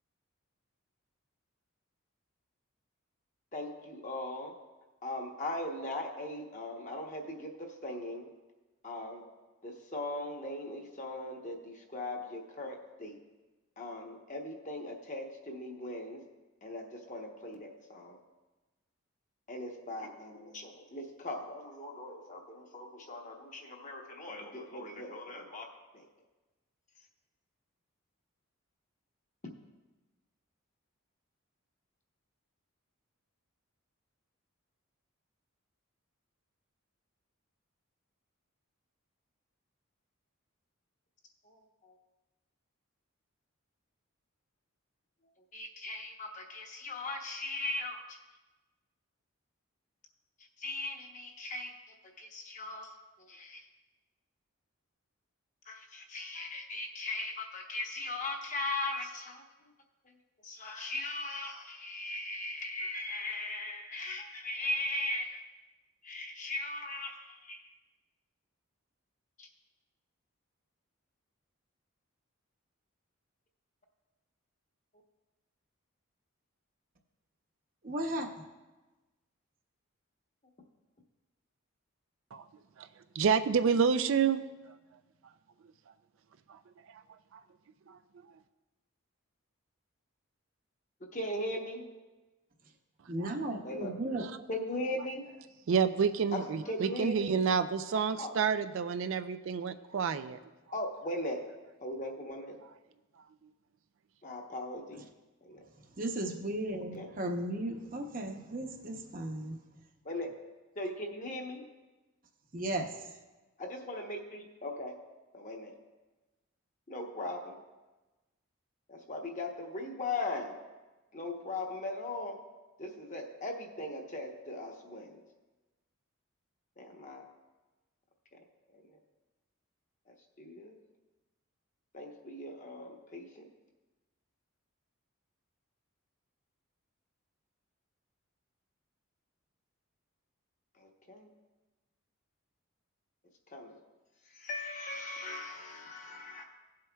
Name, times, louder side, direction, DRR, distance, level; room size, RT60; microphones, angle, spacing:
voice 1, 3.5-4.5 5.0-8.3 8.8-9.2 9.6-13.2 13.8-16.2 16.6-18.2 19.5-25.7 25.9-26.1 41.4-41.9 45.5-48.2 50.6-51.7 52.2-52.9 53.2-53.7 55.7-59.4 60.4-65.5 66.0-67.6 69.4-69.5 91.1-91.9 93.6-93.9 94.5-95.3 96.3-97.4 98.2-98.3 100.7-101.4 101.8-102.6 104.2-105.0 105.4-105.6 106.9-107.1 110.0-110.3 110.7-111.7 113.6-115.0 115.3-115.7 116.9-117.6 118.9-120.6 121.1-122.4 122.8-125.2 126.8-127.3 128.3-128.4 130.4-130.8 131.9-133.5 140.8-141.3 143.5-143.8 144.3-146.4, left 2 dB, 35° left, 2 dB, 1.0 m, -39 dB
voice 2, 77.8-78.3 93.1-94.2 106.0-109.6 112.5-112.9, right 1 dB, 40° right, 3 dB, 0.8 m, -35 dB
voice 3, 83.2-84.4 87.9-88.0 95.7-100.4, right 6 dB, 60° right, 10 dB, 0.4 m, -28 dB
17.0 x 7.6 x 2.3 m, 1.2 s
head